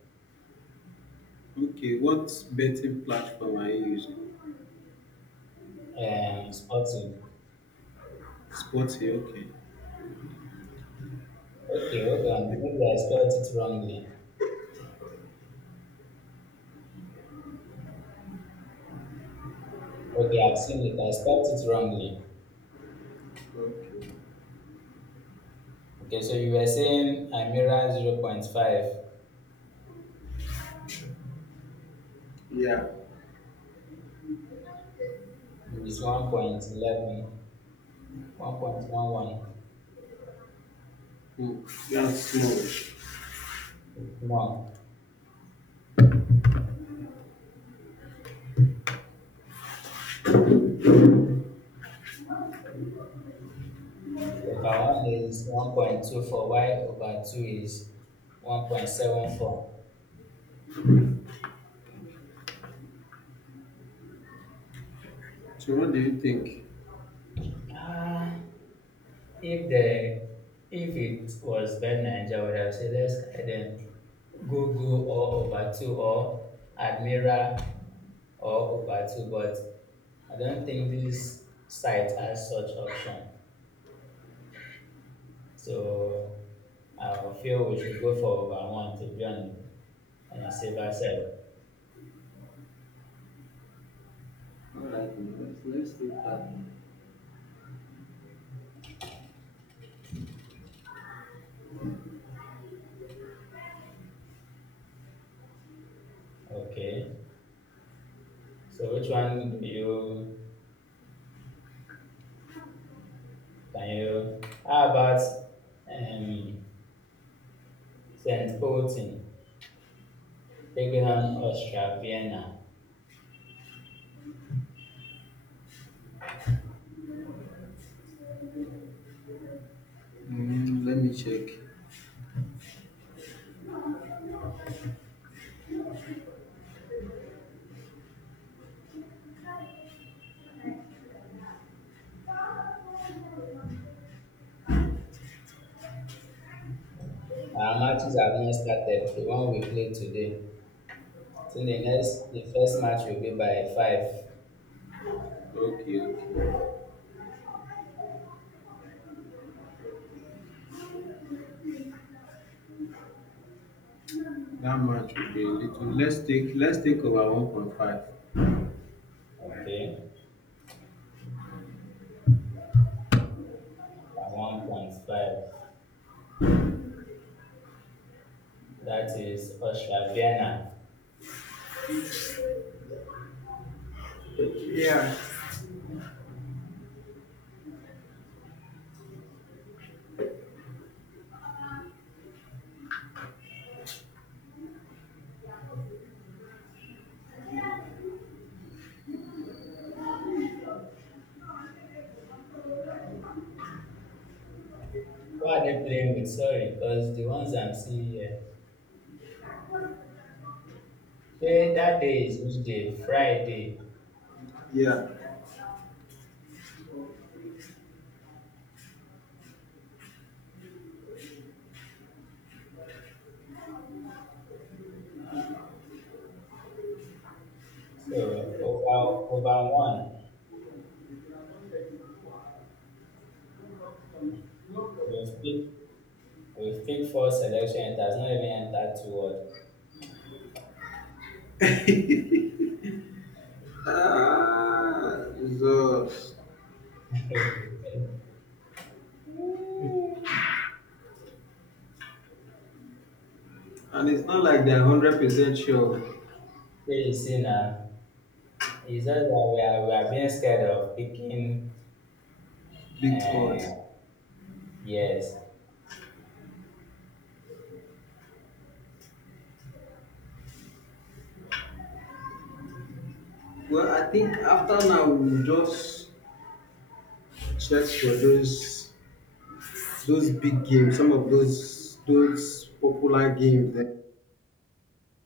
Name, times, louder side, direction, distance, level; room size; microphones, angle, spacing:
voice 1, 1.6-4.5 6.0-6.4 8.5-9.4 9.9-10.2 11.0-11.1 11.8-12.1 14.4-14.5 15.0-15.1 17.0-17.1 17.3-17.4 17.8-18.0 18.3-18.4 18.9-20.3 23.5-24.1 30.5-31.1 32.5-32.9 34.2-34.4 34.7-35.1 38.1-38.2 41.4-43.7 46.0-46.6 46.9-47.1 48.6-49.0 49.6-51.4 52.0-53.1 53.4-53.7 54.0-54.9 58.8-58.9 60.8-61.2 65.7-66.4 80.3-80.4 90.4-90.6 94.7-96.6 101.0-101.2 101.7-101.9 103.5-103.7 124.5-124.6 126.4-126.6 127.1-127.7 128.2-128.7 129.3-129.6 130.3-131.4 132.3-132.4 133.6-134.9 135.7-136.2 136.9-137.2 139.5-139.9 140.6-140.8 141.3-141.4 142.3-143.6 143.9-144.0 144.7-145.0 147.3-147.5 147.7-148.1 151.4-151.5 154.9-156.7 157.2-158.2 160.7-161.4 161.6-161.9 162.8-162.9 164.1-168.0 168.3-168.7 169.5-169.7 171.4-171.6 172.3-173.9 176.4-176.9 181.3-182.6 182.9-183.2 183.5-183.6 184.0-186.0 190.2-190.3 191.4-191.9 192.9-193.3 193.7-194.0 195.5-195.8 197.5-198.1 199.1-200.9 201.5-201.7 202.0-202.1 202.5-203.3 203.6-203.8 204.9-205.0 205.3-205.4 209.4-209.9 210.5-210.6 214.7-215.8 216.9-217.0 217.4-217.5 221.1-221.2 222.8-222.9 223.6-224.2 224.9-225.6 226.8-227.0 228.1-228.6 229.1-229.2 230.5-230.6 231.3-231.4 231.7-231.9 232.3-232.4 233.8-234.4 234.7-235.1 240.8-241.3 241.6-243.2 243.7-246.3 247.3-247.7 249.8-249.9 250.2-250.7 252.0-252.1 253.9-256.1 258.6-258.8 263.0-263.7 264.5-264.6 266.4-266.6 271.5-273.0 273.6-276.0 276.4-276.6 277.4-278.8 279.6-283.8, left 2 dB, 75° left, 0.5 m, -26 dB
voice 2, 5.9-7.1 11.7-14.0 20.1-22.2 23.4-23.5 26.0-29.0 35.7-37.3 38.4-39.5 43.9-44.6 54.5-57.8 58.4-59.6 67.3-68.7 69.4-70.3 70.7-73.8 74.4-76.4 76.8-78.1 78.4-79.6 80.3-81.3 81.7-83.2 84.5-84.8 85.6-86.4 87.0-89.6 90.3-91.3 98.8-99.2 100.1-100.7 106.5-107.1 108.8-110.4 113.7-115.4 115.9-116.6 118.2-119.2 120.8-122.5 126.2-126.4 143.6-143.7 146.9-147.2 147.5-150.4 151.5-154.2 169.4-170.0 174.2-175.4 178.8-180.7 204.8-204.9 205.4-208.4 211.4-213.7 228.1-230.1 235.1-235.6 236.5-239.4 247.1-248.2 248.8-248.9 249.3-250.3 253.7-253.8 256.9-257.9 258.8-261.7 263.0-263.7 264.8-265.3 271.3-271.5, left 2 dB, 5° left, 1.0 m, -28 dB
6.1 x 2.8 x 5.6 m
head